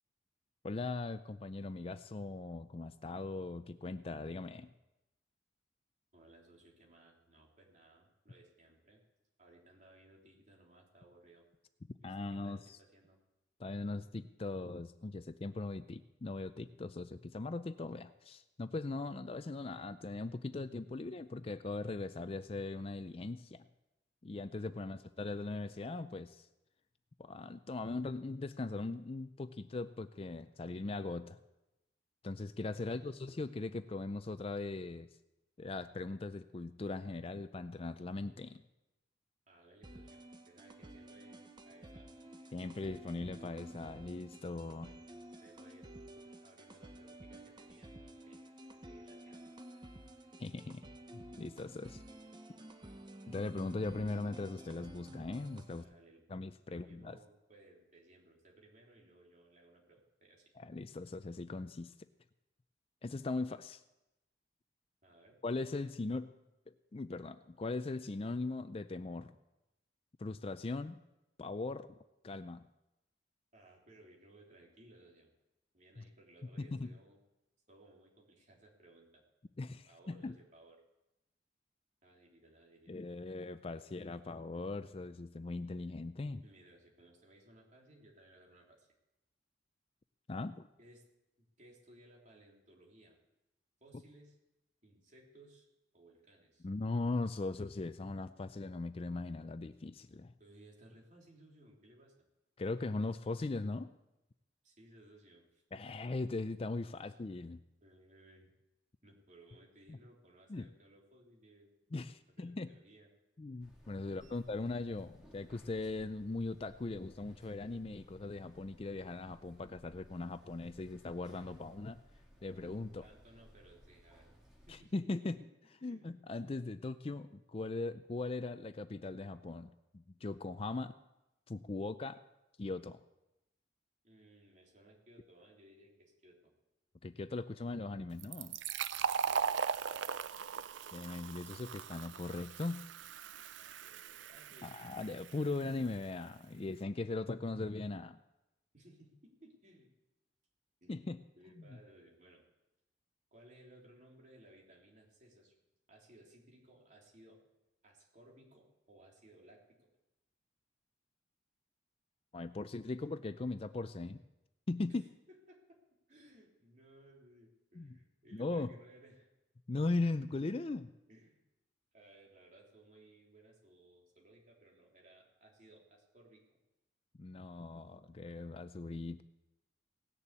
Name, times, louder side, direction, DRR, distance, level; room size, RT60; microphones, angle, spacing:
voice 1, 0.6-4.7 12.0-12.8 13.6-23.6 24.2-26.5 27.2-31.4 32.2-35.1 35.6-38.6 42.5-44.9 50.4-50.8 51.1-52.0 53.3-55.8 56.3-57.2 60.6-61.9 63.0-63.8 65.4-66.3 66.7-69.3 70.2-71.0 71.4-71.9 72.2-72.6 76.0-76.1 76.6-76.9 79.6-80.4 82.9-86.4 90.3-90.7 96.6-100.3 102.6-103.9 105.7-107.6 109.9-110.0 110.5-110.7 111.9-112.7 113.4-122.0 122.4-123.0 124.7-125.4 125.8-131.0 131.5-132.2 132.6-133.0 137.0-138.6 140.9-142.8 144.6-148.2 150.9-151.2 162.3-164.2 164.7-165.0 167.7-168.0 168.3-168.7 169.7-170.9 177.2-179.2, left 3 dB, 30° left, 12 dB, 0.4 m, -39 dB
voice 2, 6.1-9.0 9.4-11.4 12.0-13.2 24.9-25.3 32.8-33.3 39.5-42.1 44.8-48.4 48.7-49.5 55.8-60.5 65.0-65.4 73.5-75.3 75.7-77.2 77.7-79.2 79.9-80.8 82.0-82.9 86.4-88.9 90.8-91.0 91.4-93.2 93.8-94.4 94.8-95.7 95.9-96.7 100.4-102.1 104.6-105.6 106.0-106.1 107.0-107.2 107.8-108.5 109.0-111.7 112.4-113.1 114.1-114.7 123.0-124.3 124.6-124.9 125.4-125.5 125.8-126.1 134.0-136.5 139.2-139.7 143.2-145.0 148.7-149.9 150.8-151.1 151.4-152.4 153.3-155.5 155.9-157.4 157.8-159.9 164.9-165.8 166.1-169.3 171.1-171.4 171.9-176.4, right 1 dB, 40° right, -1 dB, 3.4 m, -61 dB
sound 1, 39.8-55.8, right 1 dB, 25° right, 1.1 m, -52 dB
sound 2, 113.6-124.8, equal, 5° right, 2.5 m, -61 dB
Fill (with liquid), 138.2-145.6, right 7 dB, 80° right, 0.5 m, -39 dB
18.0 x 7.0 x 8.3 m, 0.95 s
head